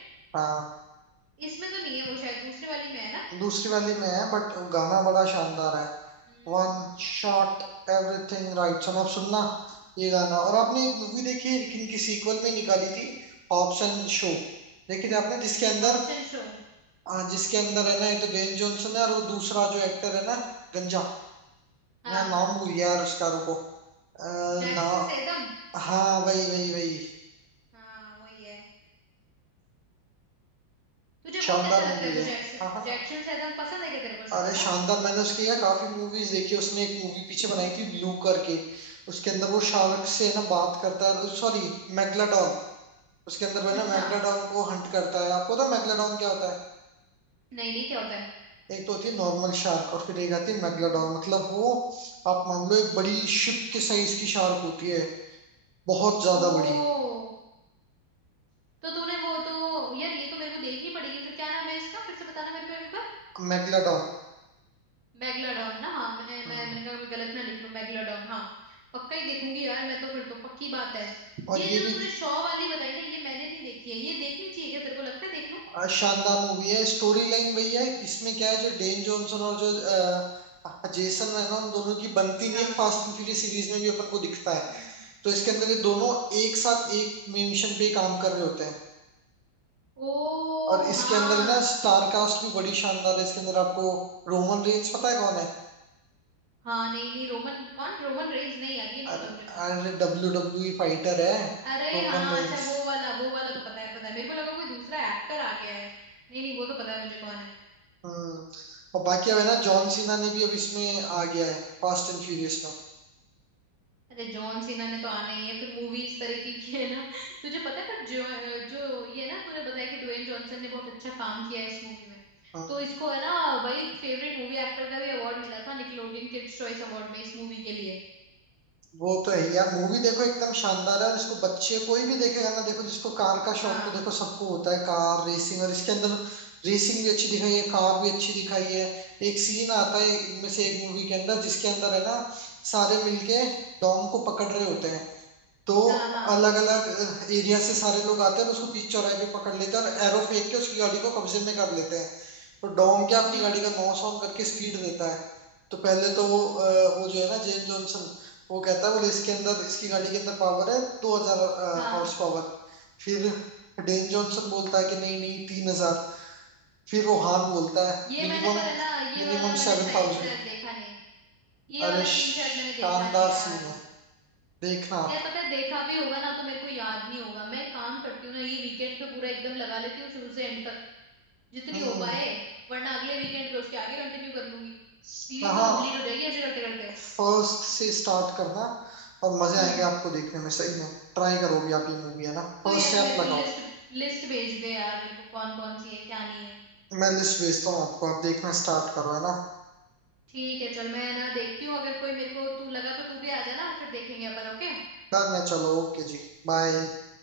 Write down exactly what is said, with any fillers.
हाँ। इसमें तो नहीं है वो, शायद दूसरे वाली में है ना। दूसरी वाली में है बट गाना बड़ा शानदार है। हम्म। वन शॉट एवरीथिंग राइट, चलो अब सुनना ये गाना। और आपने एक मूवी देखी है इनकी सीक्वल में निकाली थी, ऑप्शन शो, देखी थी आपने, जिसके अंदर ऑप्शन शो। हाँ जिसके अंदर है ना एक तो डेन जॉनसन है और वो दूसरा जो एक्टर है ना गंजा, मैं हाँ नाम भूल गया यार उसका, रुको अ, ना। जैसन सेदम। हाँ वही वही वही। हाँ वही है। तुझे वो कैसा शानदार लगता है, मूवी तो है। हाँ जैक्सन हाँ। जैक्सन सेदम पसंद है क्या तेरे को अरे ज्यादा? शानदार, मैंने उसकी यार काफी मूवीज देखी। उसने एक मूवी पीछे बनाई थी ब्लू करके, उसके अंदर वो शार्क से ना बात करता है, सॉरी मैग्लाडॉन, उसके अंदर वो ना अच्छा। मैग्लाडॉन को हंट करता है। आपको तो मैग्लाडॉन क्या होता है? नहीं नहीं, क्या होता है? एक तो होती है नॉर्मल शार्क और फिर एक आती है मैग्लाडॉन, मतलब वो आप मान लो एक बड़ी शिप के साइज की शार्क होती है, बहुत ज्यादा बड़ी। ओ, तो तूने वो तो यार, ये तो मेरे को देखनी पड़ेगी फिर। क्या नाम है इसका, फिर से बताना मेरे को एक बार। मैग्लाडॉन। मैगलाडॉन ना, हाँ मैंने मैं मैंने कहा मैं गलत ना लिख लूं, मैगलाडॉन हाँ। पक्का ही देखूंगी यार मैं तो, फिर तो पक्की बात है। और ये ये जो भी तूने शॉ वाली बताई ना, ये मैंने नहीं देखी है, ये देखनी चाहिए क्या, तेरे को लगता है देख लूं? आ, शानदार मूवी है। स्टोरी लाइन वही है, इसमें क्या है जो डेन जॉनसन और जो आ, जेसन है ना, उन दोनों की बनती नहीं है, हाँ फास्ट एंड फ्यूरियस सीरीज में भी अपन को दिखता है। तो इसके अंदर ये दोनों एक साथ एक मिशन पे काम कर रहे होते हैं। ओ और इसके अंदर ना हाँ। स्टार कास्ट भी बड़ी शानदार है। इसके अंदर आपको रोमन रेंज पता है कौन है? हाँ नहीं नहीं, रोमन कौन, रोमन रेंज नहीं यार, ये नहीं पता मुझे। अरे डब्ल्यू डब्ल्यू ई फाइटर है अरे रोमन हाँ अच्छा, रेंज। वो वाला वो वाला तो पता है, पता है मेरे को, लगा कोई दूसरा एक्टर आ गया है। नहीं नहीं, वो तो पता है मुझे कौन है। हम्म। और बाकी अब है ना जॉन सीना ने भी अब इसमें आ गया है फास्ट एंड फ्यूरियस में। अरे जॉन सीना ने तो आना ही है, फिर मूवी इस तरीके की है ना। तुझे पता है पर जो जो ये ना तूने बताया कि ड्वेन जॉनसन ने बहुत अच्छा काम किया है इस मूवी में, तो हाँ इसको है ना भाई फेवरेट मूवी एक्टर का भी अवार्ड मिला था निकलोडियन किड्स चॉइस अवार्ड में इस मूवी के लिए। वो तो है यार, मूवी देखो एकदम शानदार है। और इसको बच्चे कोई भी देखेगा ना, देखो जिसको कार का शौक तो हाँ देखो सबको होता है, कार रेसिंग, और इसके अंदर रेसिंग भी अच्छी दिखाई है, कार भी अच्छी दिखाई है। एक सीन आता है इनमें से एक मूवी के अंदर जिसके अंदर है ना सारे मिलके डॉन को पकड़ रहे होते हैं, तो हाँ हाँ। अलग अलग एरिया से सारे लोग आते हैं और उसको बीच चौराहे पे पकड़ लेते हैं और एरो फेंक के उसकी गाड़ी को कब्जे में कर लेते हैं। तो डॉन क्या अपनी गाड़ी का नॉस ऑन करके स्पीड देता है। तो पहले तो वो अ, वो जो है ना जेन जॉनसन, वो कहता है बोले इसके अंदर, इसकी गाड़ी के अंदर पावर है दो हजार हॉर्स हाँ पावर। फिर डेन जॉनसन बोलता है कि नहीं नहीं तीन हजार। फिर वो हान बोलता है ये मैंने मिनिमम, पर है ना, ये वाला मिनिमम मैंने सेवन शायद थाउजेंड शायद देखा नहीं, ये अरे वाला सीन शायद मैंने देखा नहीं शानदार सीन है, यार। देखना यार आप। पता है देखा भी होगा ना तो मेरे को याद नहीं होगा। मैं एक काम करती हूँ ना, ये वीकेंड पे पूरा एकदम लगा लेती हूँ शुरू से एंड तक, जितनी हो हम्म। पाए, वरना अगले वीकेंड पे उसके आगे कंटिन्यू कर लूंगी। सीरीज तो हाँ कंप्लीट हो जाएगी ऐसे करते करते। फर्स्ट से स्टार्ट करना और मजे आएंगे हम्म। आपको देखने में, सही में ट्राई करोगे आप ये मूवी, है ना, तो फर्स्ट से यार आप मेरे को लगाओ। लिस्ट लिस्ट भेज दे यार मेरे को, कौन कौन सी है क्या नहीं है। मैं लिस्ट भेजता हूँ आपको, आप देखना स्टार्ट करो, है ना। ठीक है चल, मैं ना देखती हूँ, अगर कोई मेरे को तू लगा तो तू भी आ जाना, फिर देखेंगे अपन, ओके। डन है, चलो ओके जी, बाय।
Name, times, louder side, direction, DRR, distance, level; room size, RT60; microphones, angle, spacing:
voice 1, 0.3-0.7 3.3-5.9 6.5-7.5 7.9-9.5 10.0-13.1 13.5-14.4 14.9-16.0 17.1-20.5 20.7-21.1 22.1-23.6 24.2-25.1 25.7-27.1 31.4-32.3 32.6-32.9 34.3-42.5 43.3-46.6 48.7-55.1 55.9-56.8 63.4-64.1 66.5-66.7 71.5-72.0 75.7-80.2 80.6-88.7 90.7-94.0 94.3-95.5 99.1-101.5 101.9-102.7 108.0-112.7 122.5-122.7 128.9-143.5 143.8-145.0 145.7-146.0 146.2-155.2 155.8-162.4 163.0-163.4 163.8-166.4 166.9-168.7 169.2-170.3 171.8-173.8 174.6-175.1 181.7-182.2 185.0-185.9 187.0-190.9 191.2-193.4 196.9-199.4 205.1-206.9, right 6 dB, 75° right, 2 dB, 1.7 m, -26 dB
voice 2, 1.4-3.2 6.3-6.6 15.8-16.6 22.0-22.3 24.5-25.5 27.7-28.6 31.2-34.7 37.6-38.0 43.7-44.1 47.5-48.3 50.7-51.0 56.3-57.3 58.8-63.0 65.1-68.5 68.9-71.1 71.5-75.6 82.5-82.8 84.7-84.8 85.5-85.7 90.0-91.5 96.6-99.7 101.6-107.5 114.1-122.2 122.4-128.0 133.6-134.0 139.7-139.9 145.9-146.3 153.3-153.5 161.7-162.1 168.1-171.0 171.7-173.7 175.1-180.7 181.5-182.4 182.7-184.8 185.3-187.0 189.6-189.8 192.6-193.6 193.9-196.6 200.3-204.8, right 1 dB, 55° right, -3 dB, 1.4 m, -33 dB
6.4 x 5.3 x 5.1 m, 0.92 s
omnidirectional pair, 2.1 m